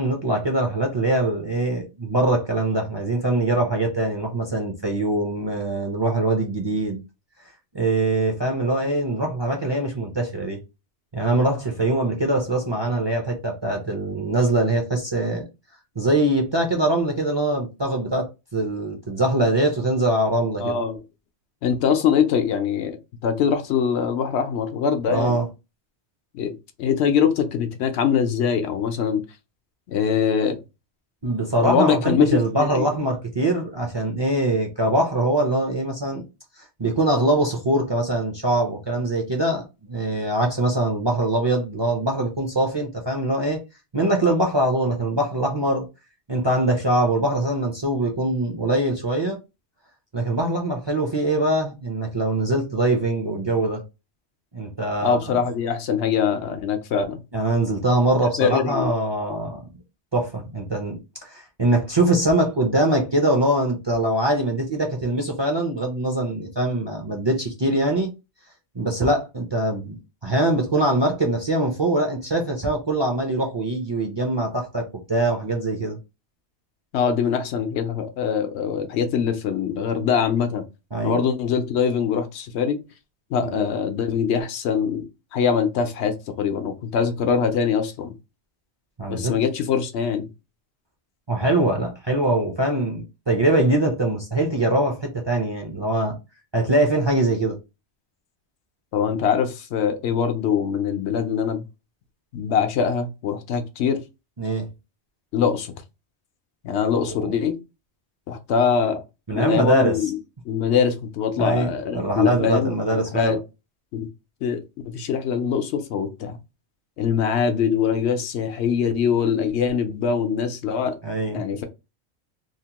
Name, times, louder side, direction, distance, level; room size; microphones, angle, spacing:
voice 1, 0.0-7.0 7.7-10.6 11.1-15.4 16.0-20.8 25.1-25.5 31.2-36.2 36.6-43.6 43.9-45.9 46.3-49.4 50.1-53.8 54.5-55.4 57.3-59.7 60.1-68.1 68.7-69.9 70.2-76.0 80.9-81.2 83.4-83.7 89.0-89.3 91.3-96.2 96.5-97.6 104.4-104.7 107.0-107.4 109.3-110.0 111.4-113.4 121.0-121.4, right 1 dB, 35° right, 0.4 m, -23 dB
voice 2, 20.6-21.0 21.6-23.0 23.2-25.4 26.3-26.5 26.8-29.2 29.9-30.6 31.6-32.8 55.0-57.2 58.4-58.9 76.9-80.6 81.0-82.8 83.3-85.0 85.3-88.1 89.1-90.3 98.9-101.6 102.3-104.0 105.3-105.7 106.6-107.6 108.3-109.0 109.3-110.2 110.5-113.4 113.9-114.1 114.4-116.4 117.0-121.0 121.3-121.6, left 7 dB, 80° left, 0.9 m, -23 dB
2.8 x 2.1 x 2.8 m
omnidirectional pair, 1.1 m